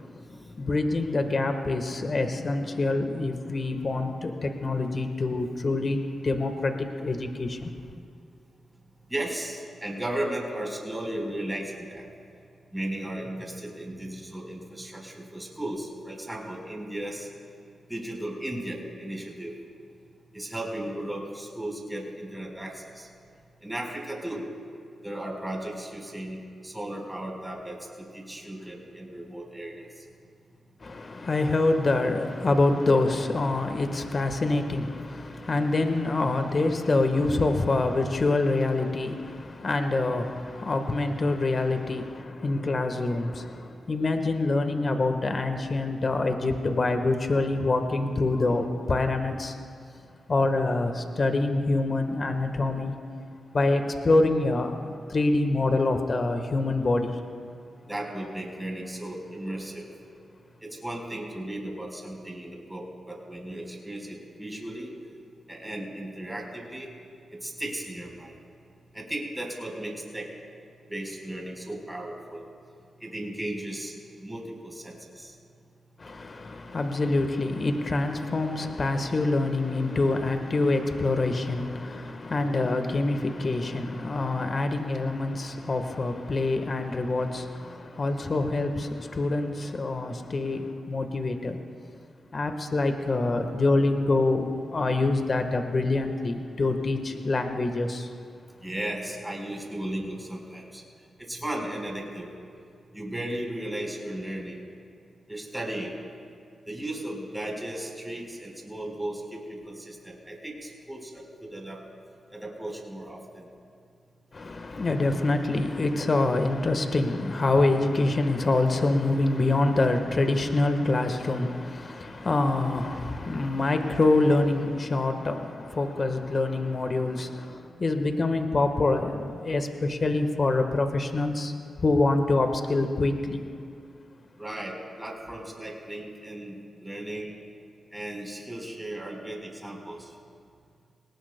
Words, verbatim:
Bridging the gap is essential if we want technology to truly democratic education. Yes, and government are slowly realizing that. Many are invested in digital infrastructure for schools. For example, India's Digital India initiative is helping rural schools get internet access. In Africa, too, there are projects using solar powered tablets to teach children in remote areas. I heard that about those. Uh, it's fascinating. And then uh, there's the use of uh, virtual reality and uh, augmented reality in classrooms. Imagine learning about the ancient uh, Egypt by virtually walking through the pyramids or uh, studying human anatomy by exploring a three D model of the human body. That would make learning so immersive. It's one thing to read about something in a book, but when you experience it visually and interactively, it sticks in your mind. I think that's what makes tech based learning so powerful. It engages multiple senses. Absolutely, it transforms passive learning into active exploration and uh, gamification. Uh, adding elements of uh, play and rewards also helps students uh, stay motivated. Apps like uh, Duolingo uh, use that uh, brilliantly to teach languages. Yes, I use Duolingo sometimes. It's fun and addictive. You barely realize you're learning. You're studying. The use of badges, tricks, and small goals keep you consistent. I think schools could adapt that approach more often. Yeah, definitely. It's uh, interesting how education is also moving beyond the traditional classroom. Uh, Micro learning, short focused learning modules is becoming popular, especially for professionals who want to upskill quickly. Right. Platforms like LinkedIn Learning and Skillshare are great examples.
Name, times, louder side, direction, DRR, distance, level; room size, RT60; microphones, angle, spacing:
voice 1, 0.0-7.9 30.8-49.5 50.3-53.0 53.5-57.1 76.0-91.6 92.3-98.1 114.3-131.5 131.8-133.5, left 2 dB, 50° left, 6 dB, 1.3 m, -26 dB
voice 2, 9.1-12.0 12.7-17.3 17.9-19.5 20.3-23.1 23.6-24.4 25.0-29.9 57.9-59.9 60.6-64.9 65.5-66.9 67.3-68.3 68.9-70.3 70.9-72.4 73.0-73.9 74.2-75.3 98.6-100.8 101.3-102.3 102.9-104.6 105.3-105.9 106.7-111.8 112.3-113.4 134.4-137.4 137.9-140.1, right 1 dB, 10° right, -1 dB, 4.2 m, -35 dB
21.5 x 18.5 x 2.2 m, 2.2 s
supercardioid pair, 50°, 0 cm